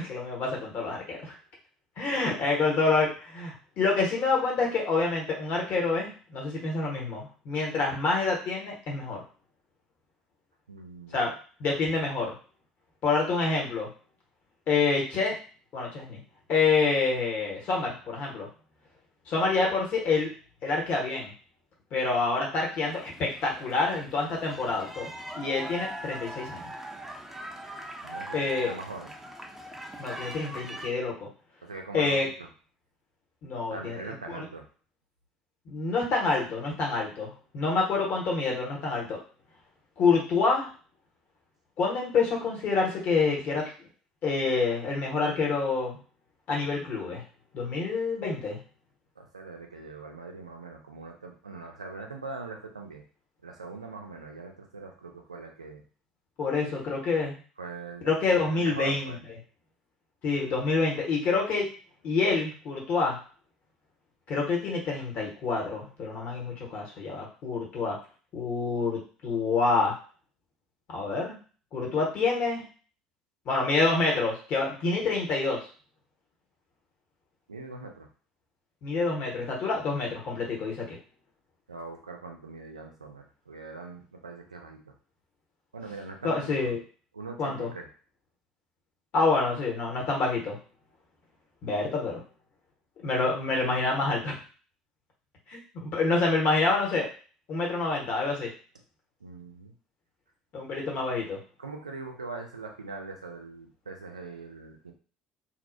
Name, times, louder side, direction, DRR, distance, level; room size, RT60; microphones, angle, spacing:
voice 1, 0.0-1.3 2.0-9.2 11.1-11.3 11.6-12.3 13.0-13.9 14.7-15.3 15.7-16.2 16.5-18.5 19.3-20.3 20.6-21.3 21.9-26.7 28.3-28.7 30.0-31.3 31.9-32.3 33.4-34.0 34.3-34.4 35.7-39.2 40.0-40.7 41.8-43.6 44.2-46.0 46.5-47.2 47.5-48.6 56.4-57.3 58.0-59.1 60.2-61.7 62.0-63.2 64.3-68.0 68.3-69.9 70.9-71.3 71.7-72.6 73.5-75.6 78.8-81.0 86.2-86.8 87.4-87.7 89.1-90.6 91.6-92.2 93.0-94.4 95.5-97.1 97.5-98.5 100.5-101.4, left 4 dB, 50° left, -1 dB, 1.0 m, -27 dB
voice 2, 10.7-11.3 28.0-29.1 31.6-32.5 33.7-34.7 49.2-53.0 53.4-55.8 57.6-59.2 77.5-78.1 81.7-84.9 85.7-86.7 87.1-87.9 99.2-99.7 101.6-104.9, right 3 dB, 85° right, 2 dB, 0.4 m, -42 dB
sound 1, 22.8-30.9, right 1 dB, 10° right, 0.5 m, -41 dB
2.7 x 2.0 x 2.6 m, 0.39 s
figure-of-eight pair, 60°, 4 cm